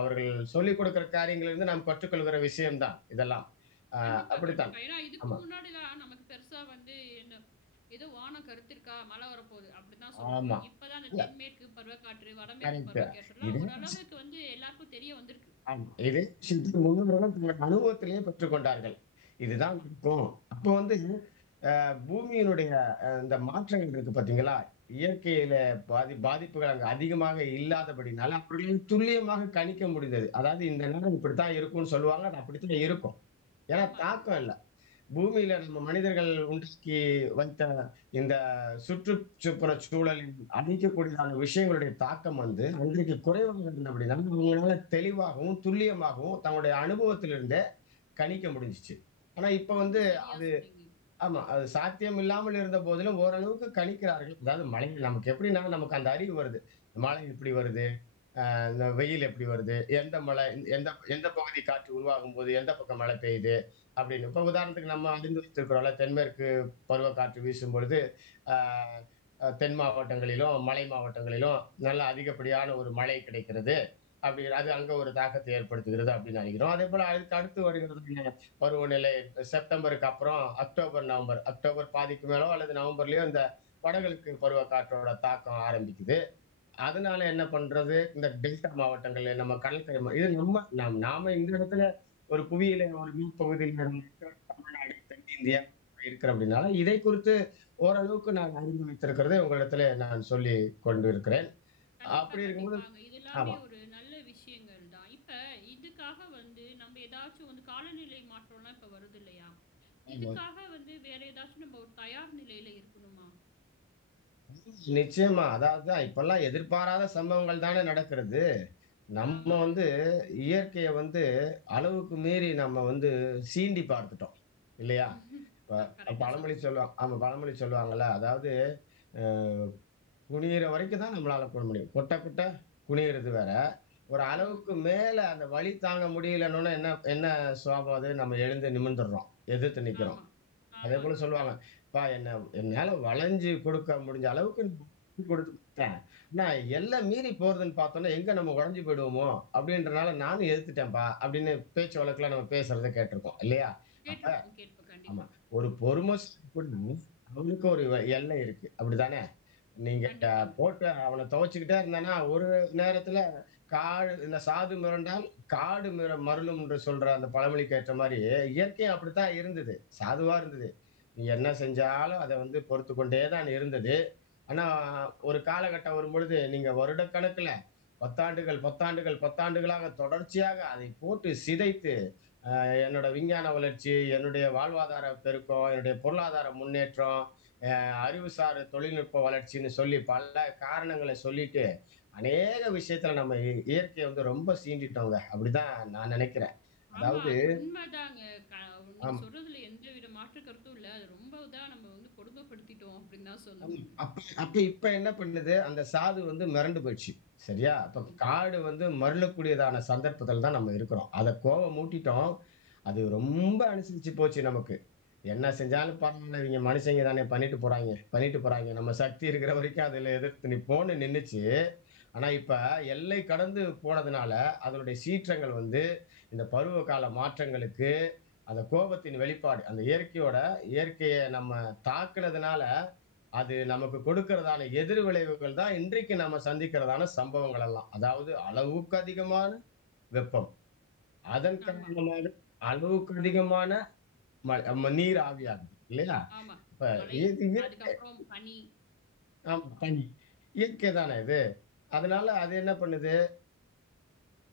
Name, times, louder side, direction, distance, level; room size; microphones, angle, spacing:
voice 1, 0.0-3.5 3.9-4.7 5.2-5.4 10.1-10.7 11.1-11.3 12.6-13.1 13.4-14.0 15.7-19.0 19.4-21.3 21.6-33.1 33.7-34.6 35.1-47.7 48.2-49.0 49.4-50.6 51.2-56.6 57.0-58.0 58.3-63.6 64.0-69.0 69.4-73.9 74.2-78.3 78.6-83.5 83.8-86.3 86.8-91.9 92.3-94.3 94.6-95.0 95.3-95.7 96.0-97.5 97.8-101.5 102.0-102.9 103.3-103.6 110.1-110.4 114.5-118.7 119.1-124.3 124.8-125.2 125.7-128.8 129.1-129.8 130.3-132.6 132.9-133.8 134.1-140.2 140.8-144.9 145.2-153.8 154.2-154.4 155.1-157.0 157.3-159.3 159.8-163.4 163.7-170.7 171.2-174.1 174.5-177.6 178.0-182.1 182.4-187.3 187.6-191.8 192.1-196.5 196.9-197.6 199.0-199.2 203.6-212.4 212.8-214.8 215.2-228.2 228.5-232.9 233.3-239.6 240.1-240.5 241.2-242.3 242.6-243.9 244.4-246.3 246.8-248.0 249.4-250.1 250.5-251.5 251.9-253.3, left 7 dB, 85° left, 0.4 m, -30 dB
voice 2, 4.0-7.4 7.9-15.5 19.6-19.8 33.7-34.3 49.8-50.9 102.0-113.4 119.2-119.8 125.0-126.7 134.3-134.7 139.9-140.3 140.7-141.3 154.0-155.3 160.0-160.6 196.9-204.0 207.9-208.2 241.6-241.9 245.4-245.6 246.3-246.6 246.9-248.7, left 4 dB, 45° left, 1.1 m, -48 dB
9.9 x 6.6 x 3.6 m
head